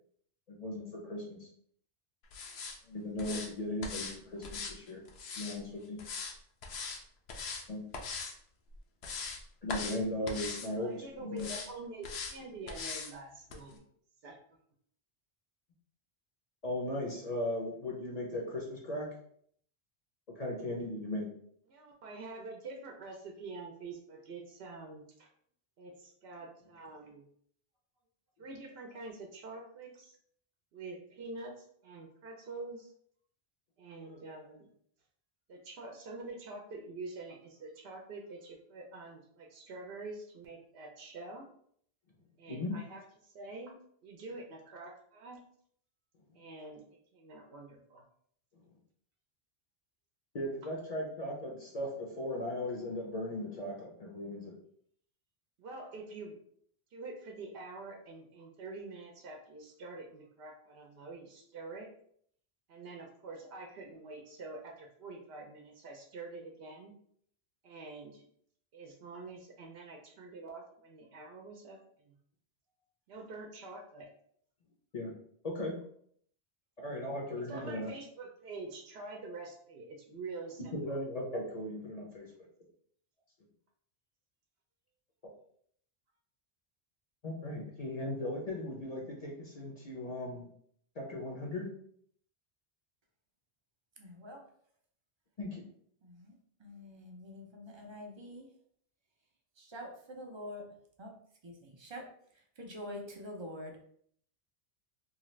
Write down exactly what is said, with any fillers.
It wasn't for Christmas. I don't even know what to get anybody for Christmas this year, to be honest with you. Um, my granddaughter is married. I gave away the homemade candy I made last night. Oh, nice. Uh, what did you make, that Christmas crack? What kind of candy did you make? No, I have a different recipe on Facebook. It's um, it's got um, three different kinds of chocolates with peanuts and pretzels, and um, the cho- some of the chocolate you use in it is the chocolate that you put on like strawberries to make that shell. And mm-hmm. I have to say, you do it in a crock pot, and it came out wonderful. Yeah, because I've tried chocolate stuff before, and I always end up burning the chocolate. It ruins it. Well, if you do it for the hour and in thirty minutes after you start it in the crock pot on low, you stir it. And then, of course, I couldn't wait. So after forty-five minutes, I stirred it again. And as long as, and then I turned it off when the hour was up. And no burnt chocolate. Yeah. Okay. All right. I'll have to It's on my that. Facebook page. Try the recipe. It's really simple. You put it on, okay, cool. You put it on Facebook. All right. Hey, Angelica, would you like to take us into um, chapter one hundred? I will. Thank you. I'm reading from the N I V. Shout for the Lord. Oh, excuse me. Shout for joy to the Lord,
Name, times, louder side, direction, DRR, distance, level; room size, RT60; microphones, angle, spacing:
voice 1, 0.5-1.5 2.9-5.0 5.4-6.0 7.7-7.9 9.6-11.5 16.6-19.1 20.4-21.3 42.5-42.8 50.3-54.5 74.9-75.1 75.4-75.7 76.8-77.9 80.7-82.3 87.2-90.5 91.0-91.7 95.4-95.6, left 1 dB, 45° left, -2 dB, 0.6 m, -37 dB
sound 1, 2.3-2.8 3.2-3.5 3.8-4.2 4.4-5.6 6.0-6.3 6.6-7.0 7.3-7.6 7.9-8.3 8.7-9.4 9.7-10.0 10.3-10.7 11.4-11.7 12.0-12.3 12.7-13.1 13.5-13.6, left 4 dB, 80° left, 0.8 m, -40 dB
voice 2, 10.7-13.8 14.2-14.4 21.7-25.3 25.8-27.3 28.4-30.2 30.7-32.9 33.8-34.7 35.5-41.5 42.4-45.4 46.3-46.8 47.1-48.0 55.6-56.4 56.9-61.9 62.7-66.9 67.6-68.2 68.7-72.1 73.1-74.1 77.5-81.0, right 3 dB, 70° right, 2 dB, 0.8 m, -46 dB
voice 3, 94.0-94.5 96.0-98.5 99.6-101.2 101.4-103.8, left 1 dB, 40° right, 1 dB, 0.4 m, -46 dB
2.7 x 2.4 x 3.1 m, 0.63 s
omnidirectional pair, 1.1 m